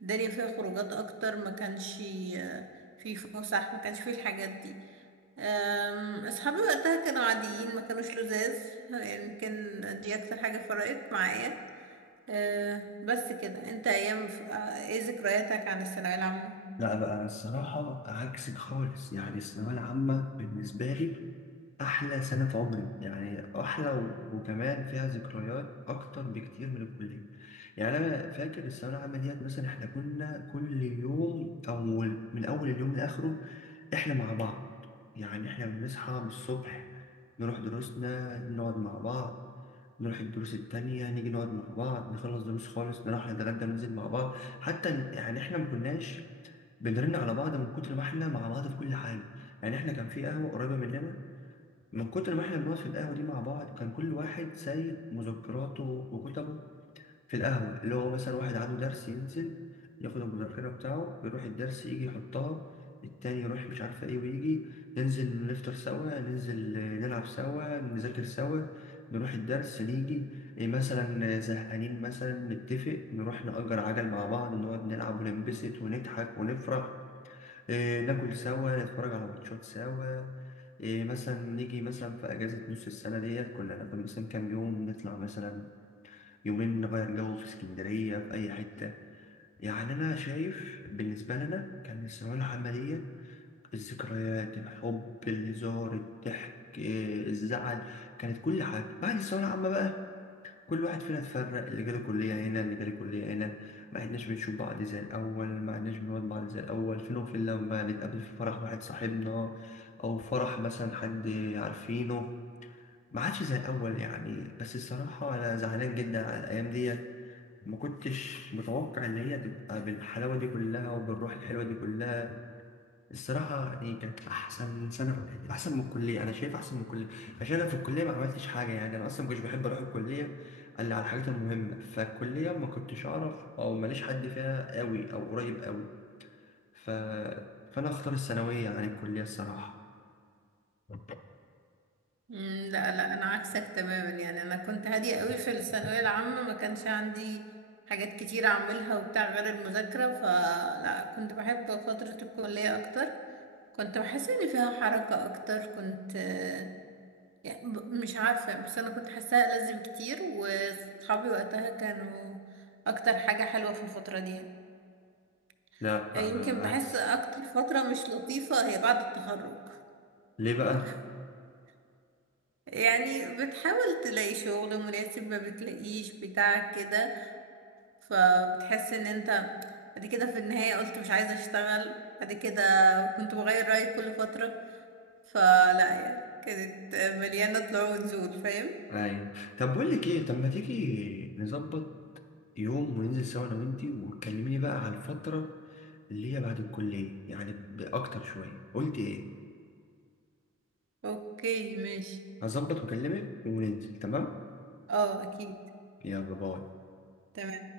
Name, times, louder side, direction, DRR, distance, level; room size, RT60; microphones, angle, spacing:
voice 1, 0.0-2.7 3.0-4.8 5.4-8.6 8.9-11.6 12.3-16.6 142.3-147.4 147.9-153.1 153.8-156.7 157.4-162.4 162.9-164.5 166.1-169.6 172.7-177.3 178.1-179.5 180.0-184.6 185.3-186.2 186.5-188.8 201.0-202.2 204.9-205.6 207.3-207.6, right 4 dB, 65° right, 8 dB, 0.5 m, -30 dB
voice 2, 16.8-21.2 21.8-34.6 35.2-37.1 37.4-39.4 40.0-51.2 51.9-56.6 57.0-59.6 60.0-62.6 63.0-76.9 77.2-85.7 86.0-93.5 93.7-100.0 100.4-112.3 112.6-122.4 123.1-135.9 136.2-136.3 136.7-139.8 140.9-141.0 165.8-167.0 170.4-170.9 188.9-191.9 192.6-199.3 202.4-204.4 206.0-206.7, left 3 dB, 35° left, 9 dB, 0.4 m, -35 dB
10.5 x 9.2 x 3.3 m, 2.3 s
head